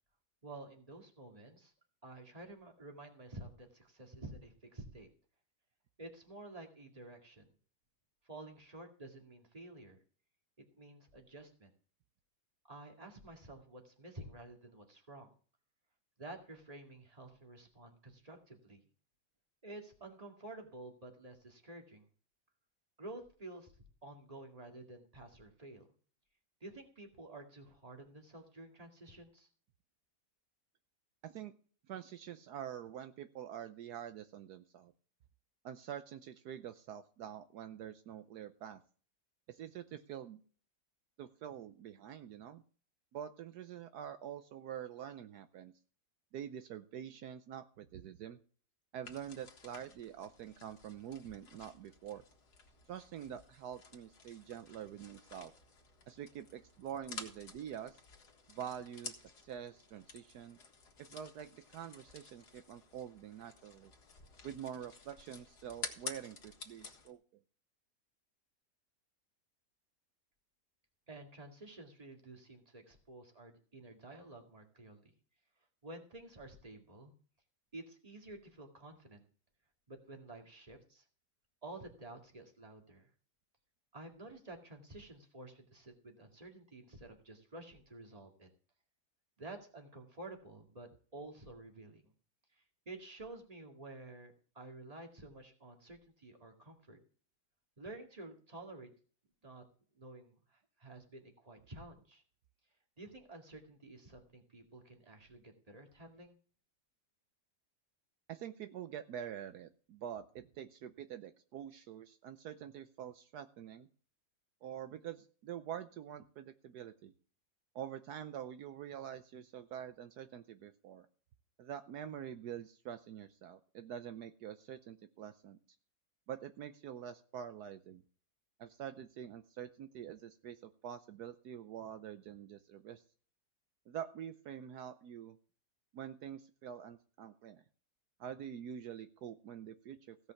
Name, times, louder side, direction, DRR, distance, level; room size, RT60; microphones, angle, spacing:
voice 1, 0.4-1.7 2.0-5.1 6.0-7.6 8.2-10.0 10.7-11.7 12.6-15.3 16.2-18.8 19.6-22.1 23.0-23.7 24.0-25.9 26.6-29.5 71.1-75.1 75.8-77.1 77.7-79.3 79.9-81.0 81.6-83.1 83.9-88.5 89.4-92.1 92.5-97.0 97.8-98.9 99.4-99.6 100.0-102.2 103.0-106.4, right 2 dB, 20° right, 3 dB, 2.1 m, -51 dB
voice 2, 31.2-31.6 31.9-34.9 35.6-38.8 39.5-40.4 41.2-42.6 43.1-45.7 46.3-48.4 48.9-52.2 52.9-55.5 56.1-58.0 58.5-60.6 61.0-63.9 64.4-67.2 108.3-113.9 114.6-117.1 117.7-121.1 121.6-125.6 126.3-128.0 128.6-133.0 133.9-135.4 135.9-137.6 138.2-140.3, right 9 dB, 75° right, 10 dB, 1.2 m, -46 dB
sound 1, 49.0-67.1, left 5 dB, 75° left, 2.3 m, -52 dB
16.0 x 5.5 x 7.1 m, 0.42 s
omnidirectional pair, 1.8 m